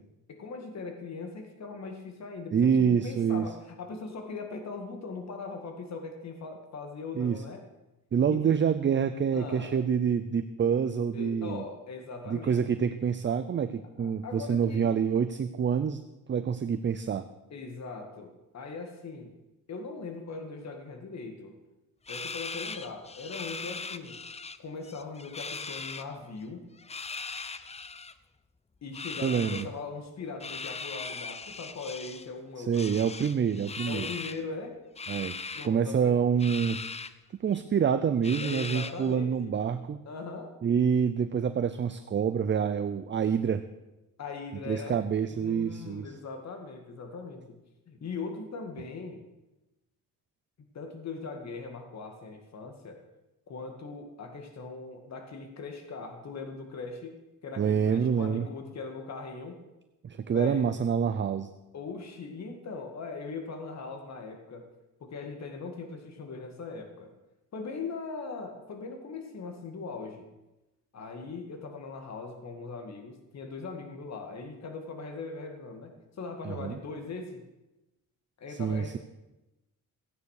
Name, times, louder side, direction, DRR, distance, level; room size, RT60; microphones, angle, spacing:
voice 1, 0.3-7.6 8.3-8.5 9.3-9.8 11.1-12.8 14.0-14.9 17.5-19.3 19.7-21.6 22.1-24.2 24.6-26.7 28.8-33.0 33.9-34.8 35.5-36.2 38.4-39.6 40.1-40.5 44.2-47.6 47.9-49.2 50.7-53.0 53.5-59.6 60.3-60.6 61.7-64.7 65.0-67.1 67.5-70.3 70.9-77.5 78.4-79.0, left 4 dB, 50° left, 4 dB, 2.1 m, -40 dB
voice 2, 2.5-3.5 7.2-7.4 8.1-11.6 12.3-16.0 16.3-17.2 29.2-29.7 32.7-34.1 35.1-36.8 37.4-40.0 40.6-43.6 44.7-46.1 57.6-58.5 60.0-61.5 76.4-76.8 78.6-79.0, right 7 dB, 35° right, 10 dB, 0.6 m, -27 dB
sound 1, 22.1-24.6 24.8-26.0 26.8-28.1 28.9-29.7 30.4-32.3 32.7-34.4 35.0-35.7 36.4-37.1 37.5-37.6 38.2-39.1, left 4 dB, 20° left, 0.5 m, -39 dB
15.5 x 9.5 x 6.6 m, 1.0 s
cardioid pair, 120°, 34 cm